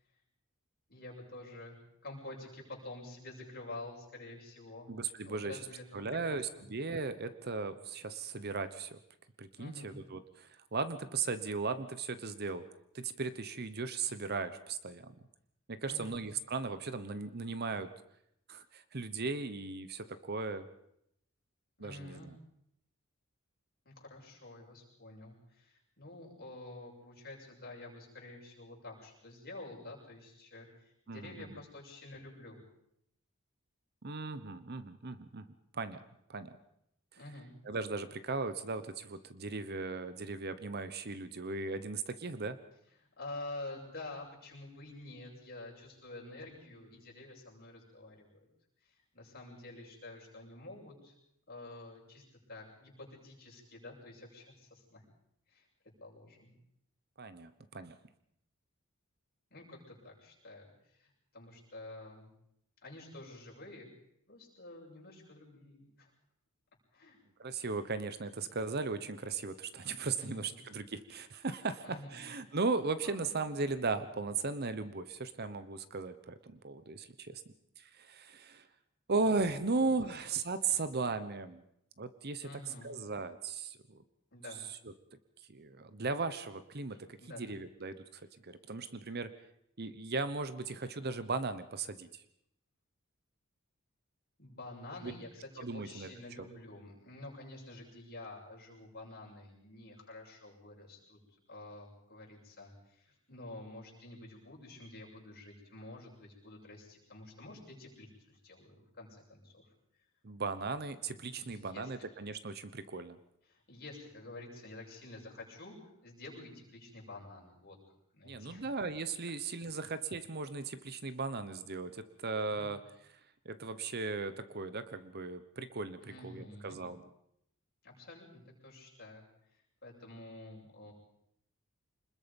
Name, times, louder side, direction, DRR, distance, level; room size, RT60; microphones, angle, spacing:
voice 1, 0.9-1.8 2.0-4.9 5.3-6.6 9.6-10.0 15.8-16.2 21.8-22.3 23.9-32.6 37.1-37.5 43.2-48.5 48.8-51.2 51.5-55.0 55.5-55.7 56.0-56.5 59.5-62.3 62.8-63.9 64.3-66.1 66.9-67.2 70.1-70.6 71.8-72.3 79.7-80.2 82.4-82.9 84.3-84.6 87.2-87.5 94.4-101.2 101.5-109.6 111.4-111.9 113.5-117.8 118.1-118.7 119.6-119.8 122.5-122.7 126.0-126.8 127.8-129.2 129.5-130.9, left 2 dB, 45° left, -3 dB, 7.0 m, -49 dB
voice 2, 4.9-5.6 5.9-9.0 9.4-12.6 12.9-15.1 15.7-17.9 18.5-20.7 21.8-22.4 31.1-31.6 34.0-35.5 35.7-36.0 36.3-36.5 37.7-42.6 57.2-58.0 67.4-77.4 77.8-78.6 79.1-81.6 82.0-82.5 82.8-84.0 85.5-89.3 89.8-92.1 95.0-95.1 95.6-96.1 110.2-113.2 118.2-122.8 123.4-127.0, right 4 dB, 45° right, 12 dB, 1.0 m, -37 dB
sound 1, 76.2-77.0, equal, 10° right, 2.8 m, -63 dB
25.5 x 21.0 x 5.4 m, 0.74 s
head